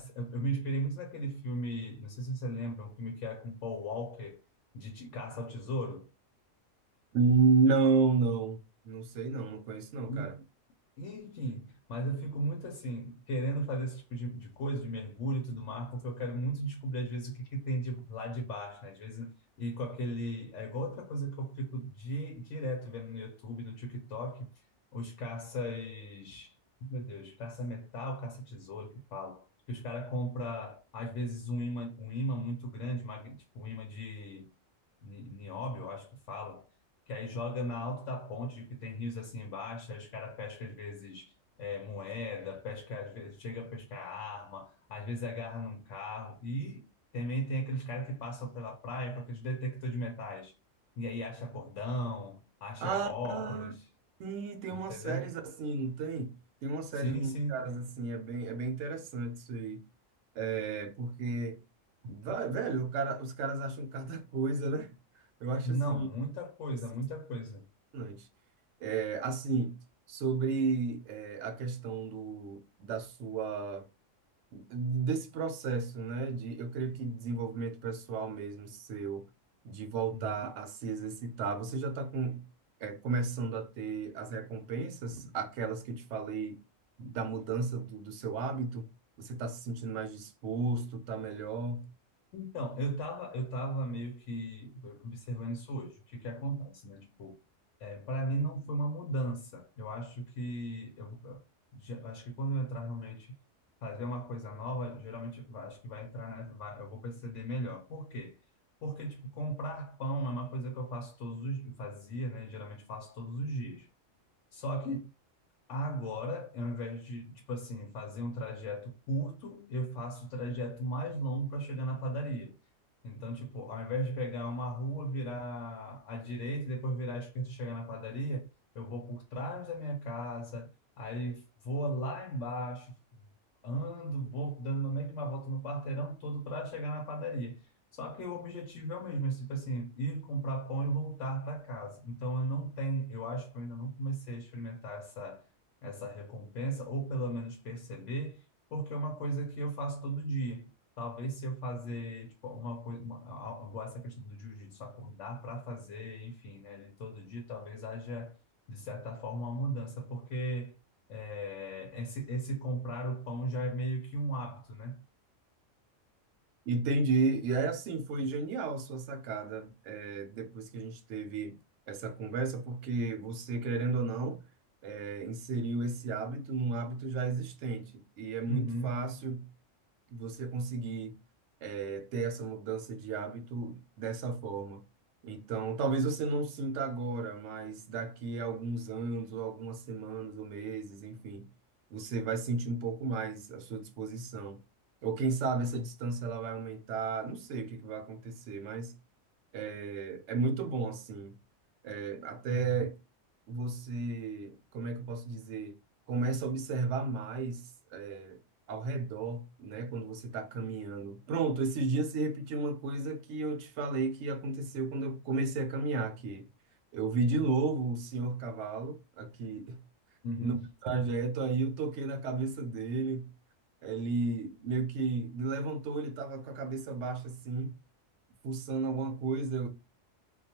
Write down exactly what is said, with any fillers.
Eu, eu me inspirei muito naquele filme, não sei se você lembra, um filme que era com Paul Walker, de, de caça ao tesouro. Não, não. Não sei não, não conheço não, cara. Enfim, mas eu fico muito assim, querendo fazer esse tipo de, de coisa, de mergulho e tudo mais, porque eu quero muito descobrir, às vezes, o que, que tem de, lá de baixo, né? Às vezes, e com aquele. É igual outra coisa que eu fico di, direto vendo no YouTube, no TikTok, os caças. Meu Deus, caça-metal, caça-tesouro que falo. Que os caras compram, às vezes, um imã, um imã muito grande, mag- tipo um imã de ni- nióbio, eu acho que fala que aí joga na alta da ponte, que tem rios assim embaixo, aí os caras pescam às vezes é, moeda, pesca às vezes, chega a pescar arma, às vezes agarra num carro, e também tem aqueles caras que passam pela praia com aqueles detectores de metais, e aí acha cordão, acha Ah, cofres, sim, tem umas séries entendeu? assim, não tem? Tem uma série de Sim, uns sim. caras assim, é bem, é bem interessante isso aí. É, porque, vai, velho, o cara, os caras acham cada coisa, né? Eu acho Não, assim, muita coisa, muita coisa. impressionante. É, assim, sobre é, a questão do, da sua desse processo, né, de, eu creio que desenvolvimento pessoal mesmo seu, de voltar Uhum. a se exercitar, você já está com, é, começando a ter as recompensas, aquelas que eu te falei da mudança do, do seu hábito, você está se sentindo mais disposto, está melhor? Então, eu tava, eu tava meio que observando isso hoje. O que que acontece, né? Tipo, é, para mim não foi uma mudança. Eu acho que eu, eu já- acho que quando eu entrar realmente fazer uma coisa nova, geralmente eu acho que vai entrar, né? Vai, eu vou perceber melhor. Por quê? Porque tipo, comprar pão é uma coisa que eu faço todos os, fazia, né? Geralmente faço todos os dias. Só que agora, ao invés de, tipo assim, fazer um trajeto curto, eu faço o trajeto mais longo para chegar na padaria. Então, tipo, ao invés de pegar uma rua, virar à direita e depois virar à esquerda e chegar na padaria, eu vou por trás da minha casa, aí vou lá embaixo, ando, vou dando meio que uma volta no quarteirão todo para chegar na padaria. Só que o objetivo é o mesmo, é tipo assim, ir comprar pão e voltar para casa. Então eu não tenho, eu acho que eu ainda não comecei a experimentar essa, essa recompensa, ou pelo menos perceber, porque é uma coisa que eu faço todo dia. Talvez se eu fazer, tipo, uma coisa, uma, a- igual essa questão do jiu-jitsu, acordar para fazer, enfim, né, ali todo dia, talvez haja, de certa forma, uma mudança, porque é, esse, esse comprar o pão já é meio que um hábito, né? Entendi. E é assim, foi genial a sua sacada, é, depois que a gente teve essa conversa, porque você, querendo ou não, é, inseriu esse hábito num hábito já existente. E é muito Uhum, fácil você conseguir é, ter essa mudança de hábito dessa forma. Então, talvez você não sinta agora, mas daqui a alguns anos, ou algumas semanas, ou meses, enfim, você vai sentir um pouco mais a sua disposição. Ou quem sabe essa distância ela vai aumentar, não sei o que que vai acontecer, mas é, é muito bom, assim. É, uhum, até você, como é que eu posso dizer, começa a observar mais é, ao redor, né, quando você está caminhando. Pronto, esses dias se repetiu uma coisa que eu te falei que aconteceu quando eu comecei a caminhar aqui. Eu vi de novo o senhor cavalo aqui no uhum. trajeto, aí eu toquei na cabeça dele, ele meio que me levantou, ele estava com a cabeça baixa assim, fuçando alguma coisa,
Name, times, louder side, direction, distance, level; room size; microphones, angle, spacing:
voice 1, 0.0-4.4 4.7-6.1 10.1-10.4 11.0-24.6 24.9-26.6 26.8-34.5 35.0-36.7 37.1-46.9 47.1-50.5 51.0-53.8 54.7-55.3 57.0-57.6 65.6-67.7 80.1-80.3 92.3-97.4 97.8-101.4 101.7-103.3 103.8-108.4 108.8-113.9 114.5-115.1 115.7-122.6 123.0-128.5 128.7-130.7 131.0-132.9 133.6-137.6 137.9-145.5 145.8-148.4 148.7-150.7 151.0-158.4 158.7-160.7 161.1-165.0 178.5-178.9 202.5-202.8 220.2-220.7, right 1 dB, 70° left, 0.9 m, -37 dB
voice 2, 7.1-8.6 8.8-10.4 52.8-53.7 54.2-56.3 56.6-59.8 60.4-61.6 62.0-64.9 65.4-66.1 67.9-68.3 68.8-69.8 70.1-73.9 74.5-79.3 79.6-82.4 82.8-86.6 87.0-88.9 89.2-91.9 166.7-171.6 171.9-174.4 174.8-179.5 180.1-181.2 181.6-184.8 185.2-191.5 191.9-194.6 195.0-198.9 199.5-201.4 201.8-202.9 203.5-205.7 206.1-208.4 208.7-216.5 216.9-219.8 220.4-220.6 220.8-223.3 223.8-227.7 228.4-229.7, right 4 dB, 70° right, 0.8 m, -33 dB
2.3 x 2.2 x 2.7 m
omnidirectional pair, 1.3 m